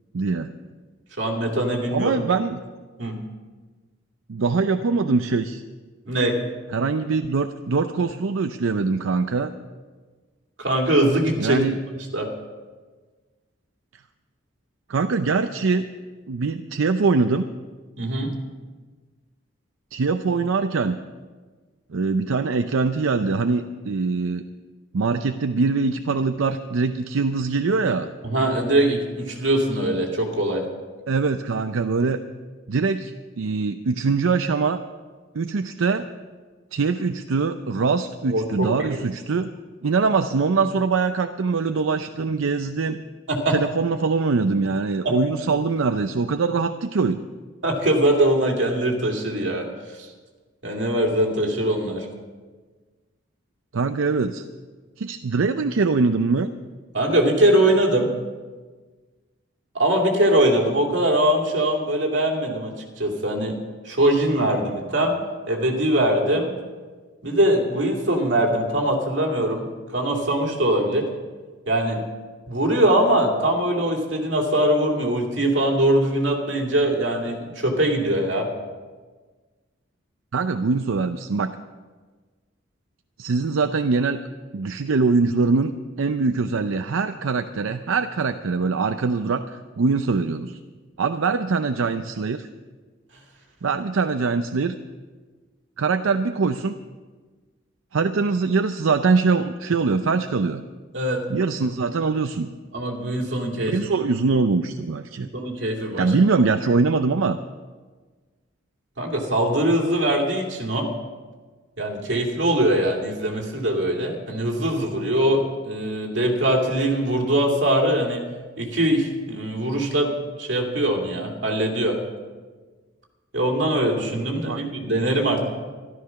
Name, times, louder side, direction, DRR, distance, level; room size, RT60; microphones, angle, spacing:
voice 1, 0.1-0.5 1.9-2.6 4.3-5.6 6.7-9.5 11.4-11.8 14.9-15.8 16.3-17.4 19.9-21.0 21.9-24.4 24.9-28.1 31.1-32.2 32.7-34.8 35.3-36.0 36.7-39.5 39.8-43.0 43.5-47.2 53.7-54.4 55.0-56.5 80.3-81.5 83.2-84.2 84.5-85.7 86.0-90.6 91.0-92.5 93.6-94.8 95.8-96.7 97.9-100.6 101.3-102.5 103.7-105.3 106.0-107.4 124.5-124.6, right 4 dB, 85° right, 8 dB, 0.5 m, -23 dB
voice 2, 1.2-2.2 3.0-3.1 6.1-6.3 10.6-11.6 12.0-12.3 18.0-18.3 28.2-30.6 38.3-39.0 43.3-43.5 45.0-45.1 47.6-49.7 50.0-50.1 50.6-52.1 56.9-58.1 59.7-62.7 63.0-63.5 63.8-65.1 65.5-66.5 67.2-69.7 69.9-71.0 71.7-72.0 72.5-78.5 100.9-101.2 102.7-103.7 105.3-106.4 109.0-110.9 111.8-118.2 118.6-120.1 120.4-121.9 123.3-125.4, right 1 dB, 65° right, 1 dB, 2.6 m, -22 dB
13.0 x 13.0 x 5.8 m, 1.4 s
head